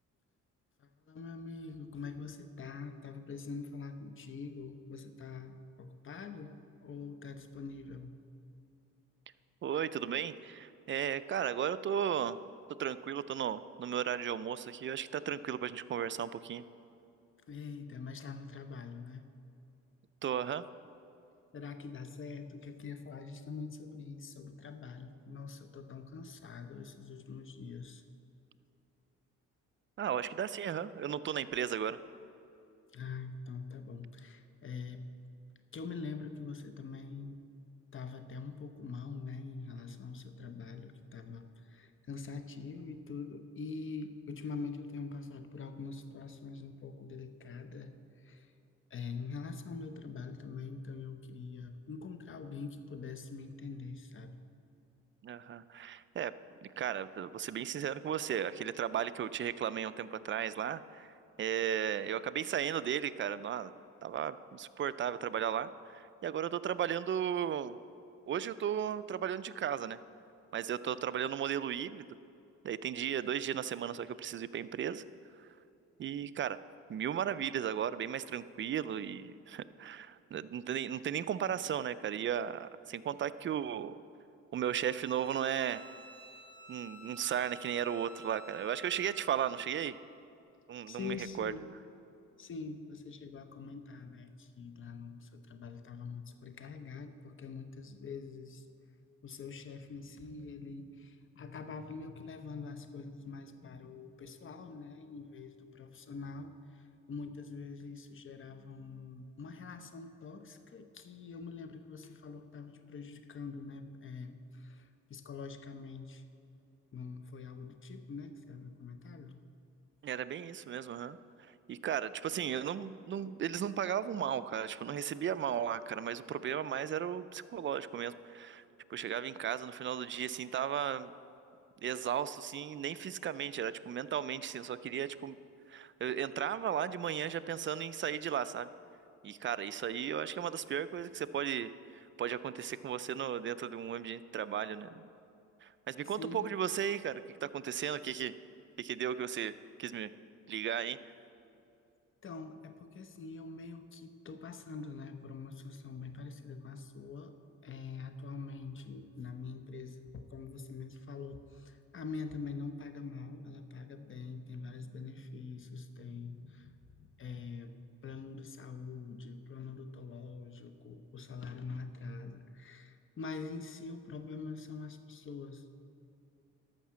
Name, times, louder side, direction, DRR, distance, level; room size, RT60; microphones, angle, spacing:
voice 1, 0.8-6.5 6.8-8.1 17.5-19.3 21.5-28.0 32.9-35.1 35.7-37.4 37.9-48.5 48.9-54.3 90.9-91.6 92.4-98.6 99.2-116.2 116.9-119.4 146.1-146.5 152.2-157.3 157.6-166.7 167.0-167.7 168.0-175.7, left 4 dB, 40° left, 9 dB, 0.9 m, -44 dB
voice 2, 9.6-12.4 12.8-16.6 20.2-20.7 30.0-32.0 55.2-56.3 56.6-63.7 64.0-67.8 68.3-70.0 70.5-72.0 72.6-75.0 75.4-75.5 76.0-76.6 76.9-83.9 84.5-85.8 86.7-90.0 90.7-91.5 120.0-121.2 121.7-128.6 128.9-131.1 131.8-135.4 135.7-138.7 139.2-145.1 145.6-148.3 148.8-150.1 150.5-151.0, right 9 dB, 40° right, 15 dB, 0.4 m, -35 dB
Bowed string instrument, 84.6-89.8, equal, 15° left, 2.4 m, -52 dB
12.5 x 5.8 x 7.4 m, 2.7 s
cardioid pair, 90°, 30 cm